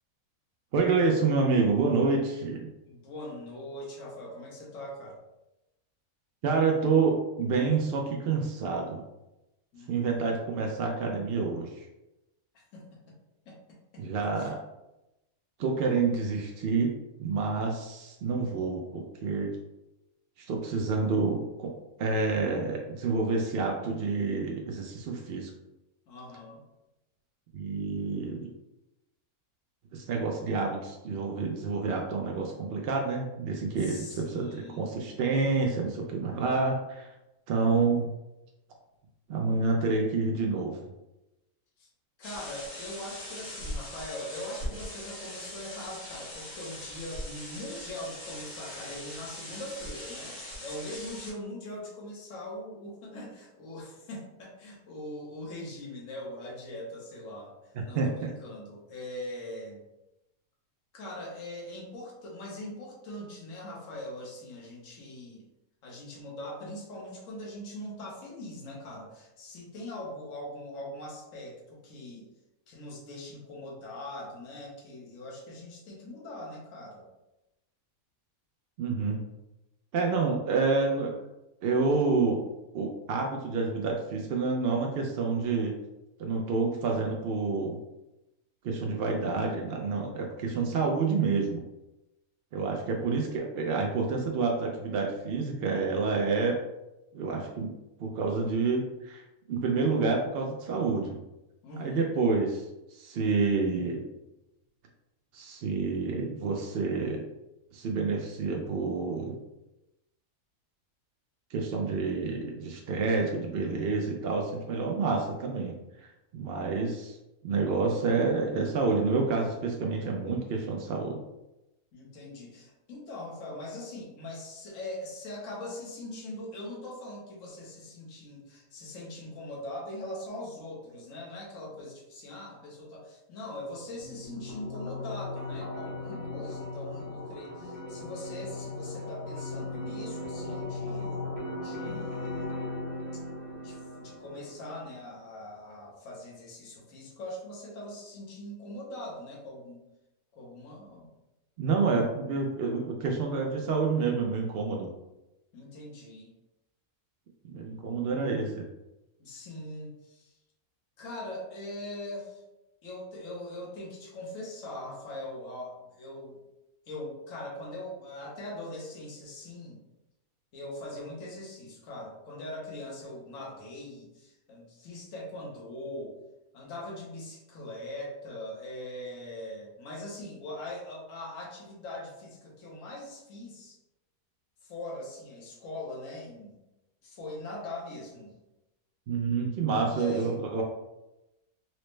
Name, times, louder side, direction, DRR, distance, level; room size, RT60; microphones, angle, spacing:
voice 1, 0.7-2.7 6.4-9.0 9.9-11.9 14.0-14.6 15.6-16.9 17.2-19.5 20.4-21.7 22.0-25.5 27.5-28.5 29.9-37.1 37.5-38.2 39.3-40.8 57.9-58.3 78.8-79.2 79.9-81.1 81.6-82.4 82.7-85.7 86.2-87.8 88.6-91.7 92.5-96.6 97.1-99.2 99.5-101.2 101.8-102.7 102.9-104.0 105.3-107.2 107.7-109.4 111.5-115.7 116.3-117.2 117.4-121.2 151.6-154.9 157.5-158.7 189.1-190.6, right 4 dB, 75° right, 0 dB, 0.5 m, -28 dB
voice 2, 2.8-5.2 9.7-10.2 12.5-13.1 13.5-13.6 13.9-14.0 14.4-14.5 26.1-26.6 33.8-35.2 41.8-41.9 42.2-57.5 57.8-59.8 60.9-65.4 65.8-72.3 72.7-77.1 90.5-91.0 101.6-102.1 121.9-141.3 141.6-142.5 143.1-143.2 143.6-149.8 150.3-151.1 155.5-156.3 159.2-160.3 161.0-162.4 162.8-166.4 166.9-169.8 170.5-176.2 176.5-183.8 184.6-186.6 187.0-188.3 189.8-190.3, left 1 dB, 65° left, -3 dB, 1.3 m, -41 dB
sound 1, 42.2-51.3, left 1 dB, 85° left, 1.9 m, -41 dB
sound 2, 134.0-145.0, left 2 dB, 35° left, 0.9 m, -37 dB
4.2 x 2.0 x 3.1 m, 0.95 s
omnidirectional pair, 1.5 m